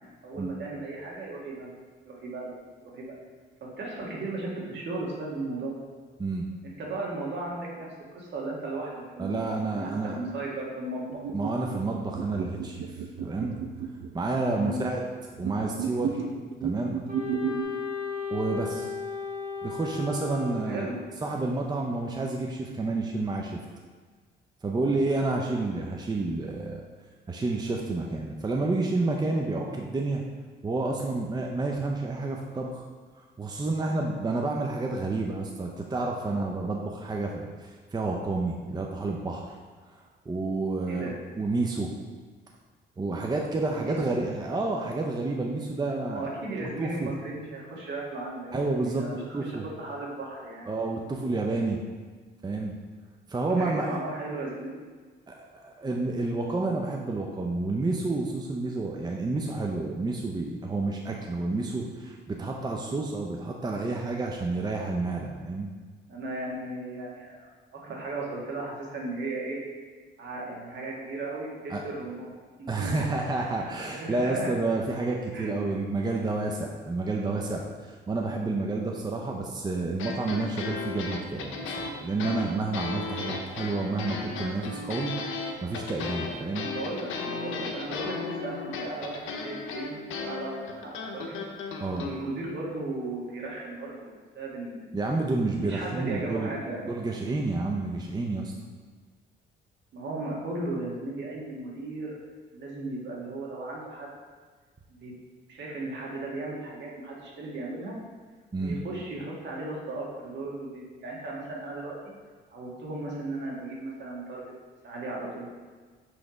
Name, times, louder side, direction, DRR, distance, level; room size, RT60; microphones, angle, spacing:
voice 1, 0.2-2.6 2.8-3.2 3.6-5.8 6.6-7.9 8.1-9.4 9.7-11.1 14.5-14.8 20.5-21.0 40.9-41.2 43.8-44.3 46.1-50.7 53.4-54.8 66.1-69.6 70.2-72.3 72.6-73.0 73.9-74.5 75.3-75.6 86.5-91.4 91.8-95.0 95.6-96.9 99.9-102.1 102.5-104.1 105.0-105.1 105.5-108.0 108.6-112.0 112.5-114.4 114.8-115.5, right 2 dB, 65° right, -3 dB, 1.7 m, -36 dB
voice 2, 9.2-10.2 11.3-12.9 13.2-13.6 14.1-15.0 15.4-16.3 16.6-17.0 18.3-18.9 19.6-20.9 21.2-23.6 24.6-26.8 27.3-30.2 30.6-32.8 33.2-37.5 37.9-39.5 40.3-41.9 43.0-46.3 46.6-47.1 48.5-49.6 50.7-51.8 52.4-52.7 53.3-54.0 55.3-65.7 71.7-71.8 72.7-85.1 85.6-86.7 91.8-92.1 94.9-96.6 96.8-98.5 108.5-108.8, right 3 dB, 20° right, 0 dB, 0.6 m, -30 dB
sound 1, 11.1-14.1 15.3-17.6, right 7 dB, 90° right, 0.6 m, -32 dB
Wind instrument woodwind instrument, 17.1-21.1, left 6 dB, 45° right, 1.5 m, -35 dB
sound 2, 79.9-92.1, left 4 dB, 90° left, 0.8 m, -35 dB
6.1 x 3.3 x 5.1 m, 1.5 s
cardioid pair, 90°, 20 cm